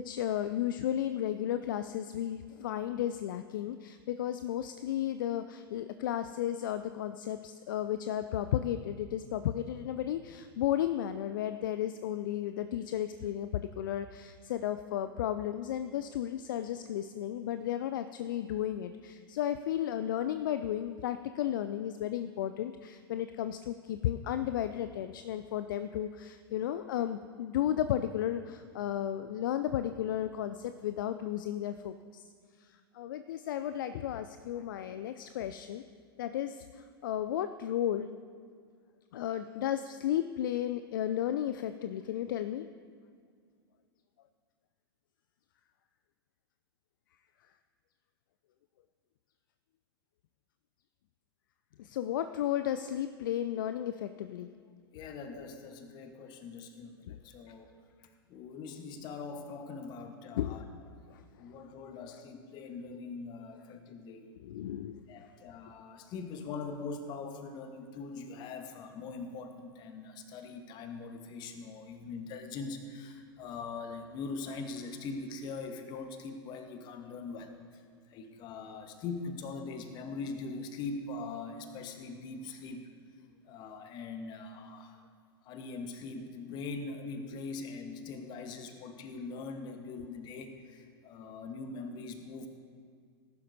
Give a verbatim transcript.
which uh, usually in regular classes we find is lacking, because mostly the l- classes or the concepts uh, which are propagated, it is propagated in a very boring manner, where there is only the teacher explaining a particular set of uh, problems and the students are just listening, but they are not actually doing it. So I feel uh, learning by doing, practical learning is very important when it comes to keeping undivided attention, and for them to you know um, do the particular uh, learn the particular concept without losing their focus. Uh, with this, I would like to ask you my next question, that is, uh, what role uh, does sleep play in uh, learning effectively? Can you tell me? So, what role does sleep play in learning effectively? Yeah, that, that's that's a great question. Just give me a click. So to initially start off talking about uh, what role does sleep play in learning uh, effectively. That uh, sleep is one of the most powerful learning tools you have, uh, more important than uh, study, time, motivation, or even intelligence. Uh, like neuroscience is extremely clear. If you don't sleep well, you can't learn well. Like uh, sleep consolidates memories during sleep, uh, especially deep sleep uh, and uh, R E M sleep. The brain replays and stabilizes what you learned during the day. Uh, new memories move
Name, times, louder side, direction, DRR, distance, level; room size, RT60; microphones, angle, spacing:
voice 1, 0.0-32.2 32.6-35.8 36.2-38.1 39.1-42.7 51.8-54.5 57.1-57.2 60.4-60.6 61.1-61.2 64.4-65.0, left 11 dB, 55° left, 10 dB, 0.4 m, -34 dB
voice 2, 54.9-57.7 58.3-60.6 61.4-64.3 65.1-77.8 78.1-82.9 83.4-85.0 85.4-92.5, left 4 dB, 35° left, 7 dB, 1.2 m, -42 dB
19.0 x 11.5 x 2.7 m, 2.1 s
figure-of-eight pair, 95°, 13 cm